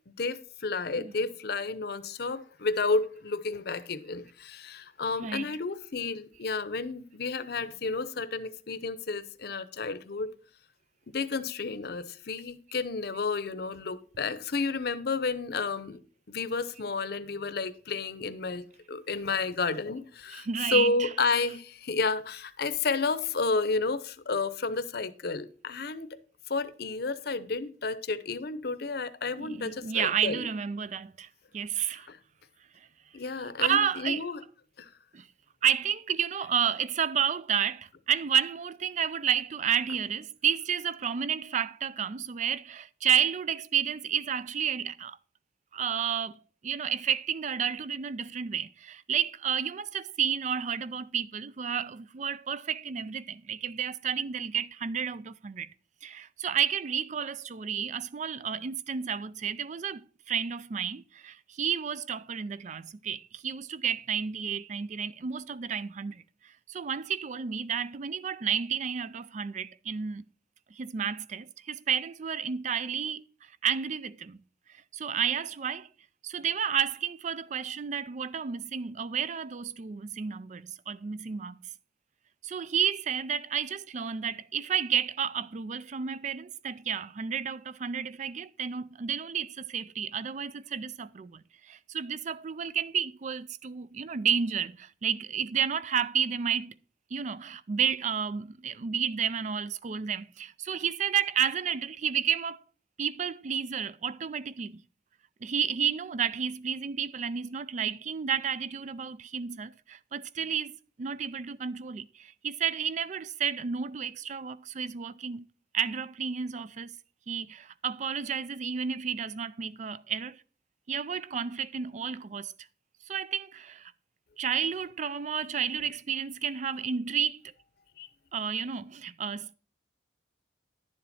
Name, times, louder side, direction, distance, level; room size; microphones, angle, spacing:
voice 1, 0.2-10.3 11.1-16.0 16.3-26.2 26.5-30.5 32.1-32.2 33.1-34.4 34.8-34.9 125.4-125.5 128.0-128.1, left 4 dB, 60° left, 0.7 m, -31 dB
voice 2, 1.0-1.3 5.2-5.6 20.3-21.1 21.4-21.5 29.3-32.1 32.8-32.9 33.4-34.3 35.1-35.3 35.6-45.2 45.7-55.7 56.0-70.2 70.7-74.4 74.7-75.9 76.2-81.6 82.4-96.8 97.1-102.6 103.0-104.8 105.4-115.4 115.7-117.0 117.3-120.4 120.9-122.5 123.1-123.9 124.4-127.4 128.3-129.5, right 7 dB, 40° right, 0.4 m, -31 dB
11.0 x 7.1 x 4.1 m
head